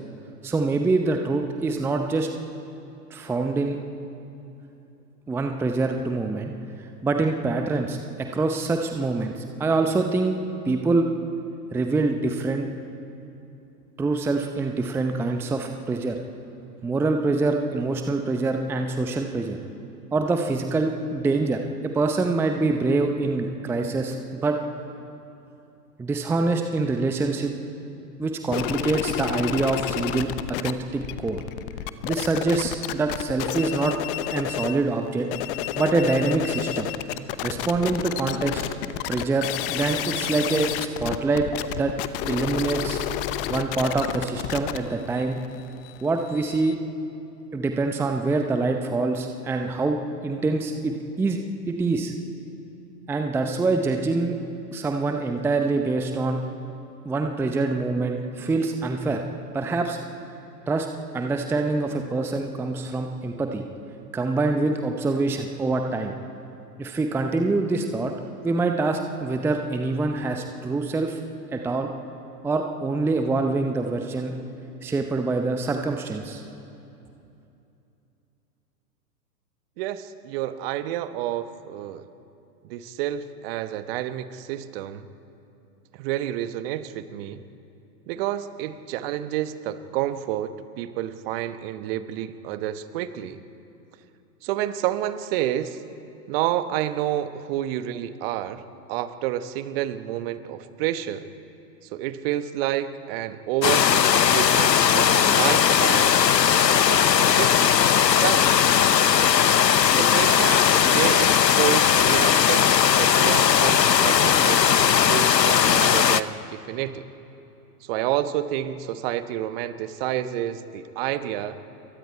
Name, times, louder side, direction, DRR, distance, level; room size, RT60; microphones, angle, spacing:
voice 1, 0.4-2.3 3.1-3.8 5.3-6.5 7.0-9.3 9.6-10.4 10.7-11.1 11.7-12.7 14.0-16.2 16.8-19.6 20.1-24.2 24.4-24.6 26.0-27.5 28.2-30.3 30.6-31.4 32.0-34.0 34.3-35.3 35.8-36.9 37.4-38.7 39.1-41.5 41.7-41.9 42.3-43.0 43.5-45.4 46.0-46.8 47.5-50.0 50.2-51.4 51.7-52.1 53.1-54.4 54.7-56.4 57.0-59.2 59.5-60.0 60.7-60.9 61.1-63.6 64.1-66.1 66.8-68.1 68.4-71.2 71.5-71.9 72.4-74.3 74.8-76.4, right 3 dB, 5° right, 5 dB, 0.7 m, -25 dB
sound 1, 28.5-30.7 31.0-34.8 35.2-46.7, left 13 dB, 35° left, 0.9 m, -30 dB
voice 2, 79.8-82.1 82.6-85.1 86.0-87.4 88.1-93.4 94.4-95.8 96.3-98.6 98.9-101.3 101.9-106.2 106.9-107.8 108.2-108.5 109.9-117.1 117.8-121.5, right 12 dB, 35° right, 12 dB, 1.1 m, -29 dB
sound 2, 103.6-116.2, left 8 dB, 80° left, 0.8 m, -18 dB
27.5 x 23.0 x 4.6 m, 2.8 s
figure-of-eight pair, 105°, 49 cm